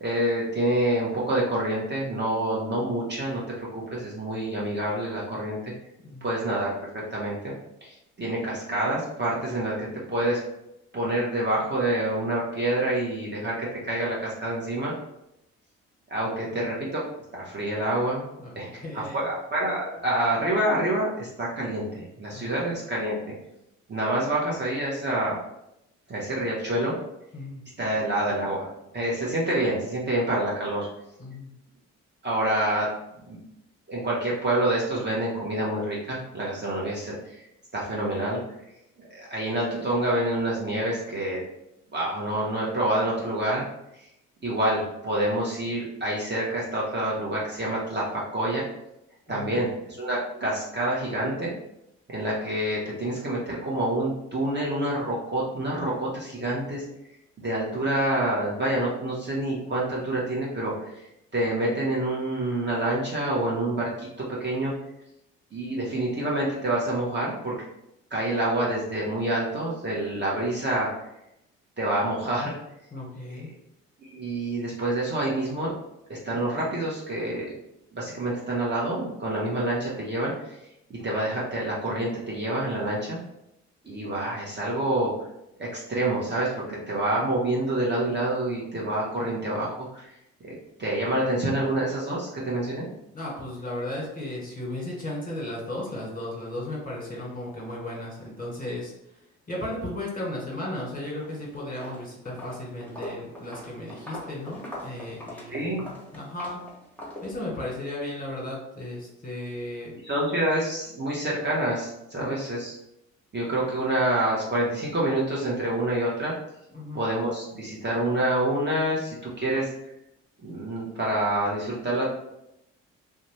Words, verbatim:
Eh, tiene un poco de corriente, no no mucha, no te preocupes, es muy amigable la corriente, puedes nadar perfectamente. Tiene cascadas, partes en las que te puedes poner debajo de una piedra y dejar que te caiga la cascada encima, aunque te repito, está fría el agua. Afuera afuera, arriba arriba está caliente, la ciudad es caliente. Nada más bajas ahí a esa a ese riachuelo, Ujú. está helada el agua. Eh, se siente bien, se siente bien para la calor. Ujú. Ahora, en cualquier pueblo de estos venden comida muy rica, la gastronomía es está fenomenal. Ahí en Alto Tonga venden unas nieves que, guau, no no he probado en otro lugar. Igual, podemos ir, ahí cerca está otro lugar que se llama Tlapacoya, Ujú. también es una cascada gigante en la que te tienes que meter como a un túnel, unas roco unas rocotas gigantes de altura, vaya, no no sé ni cuánta altura tiene, pero te meten en una lancha o en un barquito pequeño y definitivamente te vas a mojar porque cae el agua desde muy alto, de la brisa te va a mojar. Okey. Y después de eso, ahí mismo están los rápidos que básicamente están al lado, con la misma lancha te llevan y te va a dejar te la corriente te lleva en la lancha y va, es algo extremo, ¿sabes? Porque te va moviendo de lado y lado y te va corriente abajo. Eh, ¿te llama la atención alguna de esas dos que te mencioné? No, pues, la verdad es que si hubiese chance de las dos, las dos, las dos me parecieron como que muy buenas. Entonces y aparte, pues, voy a estar una semana, o sea, yo creo que sí podríamos visitar fácilmente las que me dijiste, ¿no? Eh, Sí. y ajá, eso me parecería bien, la verdad, este Y son ciudades muy cercanas, ¿sabes? Es yo creo que unas cuarenta y cinco minutos entre una y otra. Ujú. Podemos visitar una a una, si tú quieres, mm, para disfrutarla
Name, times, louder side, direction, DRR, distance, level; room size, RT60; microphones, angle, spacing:
voice 1, 0.0-5.7 6.2-7.5 7.8-10.4 10.9-14.9 16.1-17.0 17.3-18.3 18.6-23.4 23.9-25.3 26.1-26.9 27.8-30.9 32.2-32.9 33.3-33.4 33.9-37.4 37.7-38.4 39.0-41.4 41.9-43.6 44.4-48.6 49.3-51.5 52.1-56.8 57.4-64.7 65.5-67.5 68.1-70.9 71.8-72.5 74.0-75.7 76.1-77.5 77.9-80.3 80.9-83.2 83.8-85.1 85.6-90.1 90.4-92.9 105.5-105.8 110.0-112.7 113.3-116.3 116.9-119.7 120.4-122.1, right 1 dB, 30° right, -5 dB, 0.9 m, -27 dB
voice 2, 18.4-19.2 22.3-22.6 27.3-27.6 31.2-31.5 49.3-49.6 72.9-73.5 93.1-98.9 99.5-106.6 107.2-110.0 112.1-112.4 116.7-117.0, left 1 dB, 25° left, -3 dB, 1.4 m, -35 dB
Walk footsteps, 101.1-101.4 101.7-107.7, left 1 dB, 5° left, 1.1 m, -41 dB
2.5 x 2.2 x 3.1 m, 0.83 s
hypercardioid pair, 50°, 37 cm